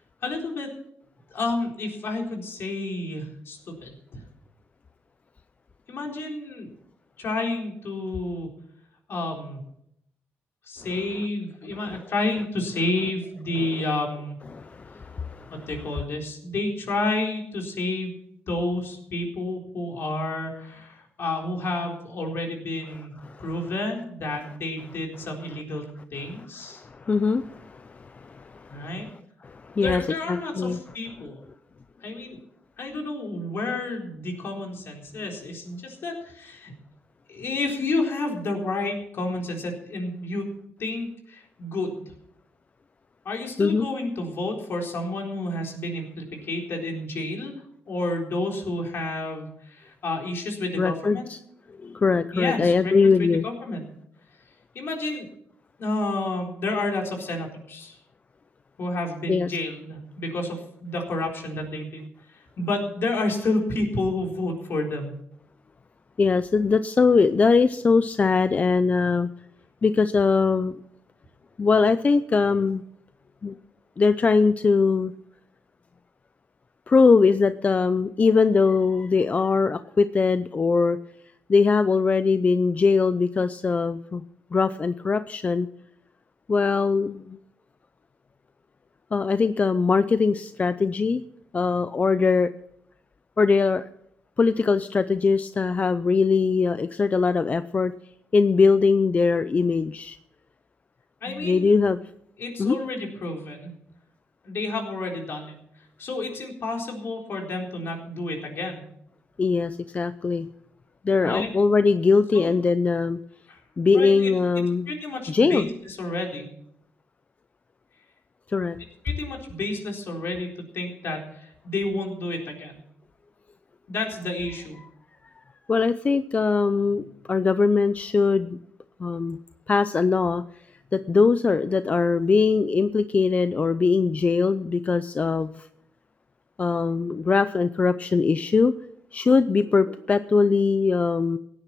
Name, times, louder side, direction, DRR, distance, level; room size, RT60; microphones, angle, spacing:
voice 1, 0.2-0.7 1.3-4.2 5.9-6.7 7.2-8.5 9.1-9.7 10.6-14.4 15.5-18.1 18.5-23.1 23.4-26.8 28.7-29.1 29.7-31.4 32.0-32.4 32.8-36.7 37.3-40.5 40.8-42.0 43.2-47.5 47.9-51.3 52.3-53.8 54.7-55.3 55.8-58.0 58.8-65.1 101.2-101.7 102.4-103.7 104.4-105.6 106.0-108.9 111.2-111.5 112.3-112.5 113.5-113.6 113.9-114.3 114.9-116.5 119.0-120.5 120.7-122.8 123.9-124.8, left 2 dB, 60° left, 1 dB, 4.1 m, -30 dB
voice 2, 14.5-15.6 23.3-23.4 26.7-29.0 29.4-30.0 30.3-30.8 43.6-43.9 50.8-51.4 51.8-53.5 59.3-59.5 66.2-69.3 69.8-70.8 71.6-72.8 73.4-73.5 74.0-75.1 76.9-81.0 81.5-84.2 84.5-85.7 86.5-87.4 89.1-91.2 91.5-92.5 93.4-93.8 94.4-97.9 98.3-100.2 101.3-102.0 102.6-102.8 109.4-110.5 111.0-113.2 113.8-114.9 115.3-115.7 118.5-118.8 125.7-128.6 129.0-129.4 129.7-130.4 130.9-135.7 136.6-138.7 139.1-141.4, left 4 dB, 35° left, 12 dB, 0.5 m, -21 dB
16.5 x 10.0 x 6.1 m, 0.74 s
cardioid pair, 110°, 4 cm